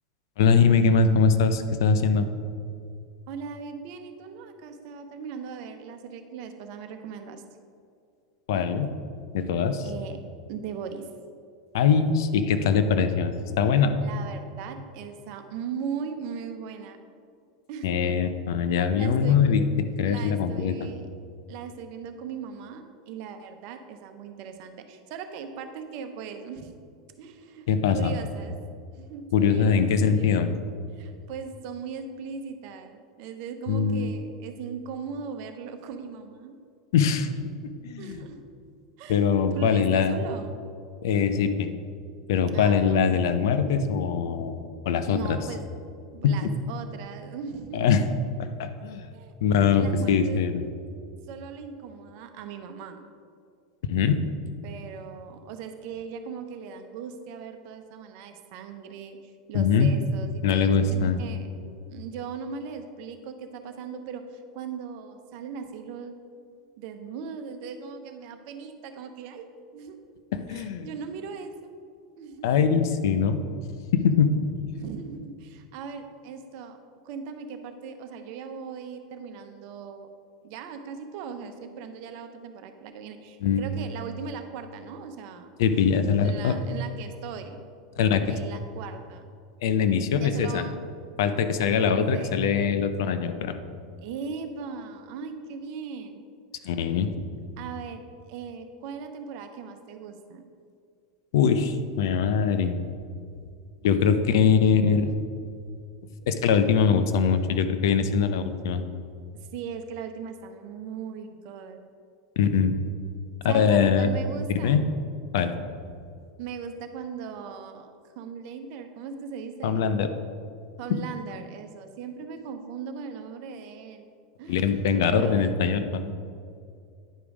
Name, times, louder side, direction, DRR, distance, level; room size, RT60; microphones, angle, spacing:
voice 1, 0.4-2.3 8.5-8.9 9.3-9.9 11.7-14.0 17.8-19.6 20.0-20.8 27.7-28.1 29.3-30.5 33.7-34.1 36.9-37.3 37.8-38.3 39.1-40.2 41.0-41.7 42.3-45.4 46.2-46.5 47.7-48.0 48.4-49.1 49.4-50.6 53.9-54.2 59.5-59.9 60.4-61.2 70.5-70.9 72.4-73.4 73.9-74.8 83.4-83.7 85.6-86.6 88.0-88.4 89.6-90.6 91.2-93.6 96.6-97.1 101.3-102.8 103.8-105.1 106.3-108.8 112.4-112.8 113.4-114.1 114.6-114.8 115.3-115.6 119.6-120.1 124.5-126.1, left 6 dB, 70° left, 9 dB, 0.6 m, -22 dB
voice 2, 3.3-7.4 9.8-10.2 10.5-11.1 14.0-17.0 17.7-18.0 19.0-19.4 20.0-21.1 21.5-26.8 27.2-28.6 28.9-30.5 31.0-36.6 38.0-38.4 39.0-40.6 42.5-43.0 45.1-45.6 46.1-47.9 49.1-49.3 49.7-50.4 51.3-53.0 54.6-61.5 61.9-66.2 66.8-70.0 70.5-71.7 72.2-72.6 74.7-76.8 77.0-80.1 80.4-85.5 86.2-87.6 88.3-89.3 90.1-90.7 92.1-92.3 94.0-96.2 96.6-96.7 97.6-98.0 98.3-100.5 109.5-111.8 113.5-114.8 116.4-117.9 118.2-119.8 120.8-124.1 124.4-125.5, right 6 dB, 55° right, 7 dB, 0.9 m, -39 dB
10.0 x 5.0 x 4.9 m, 2.3 s
hypercardioid pair, 90°, 2 cm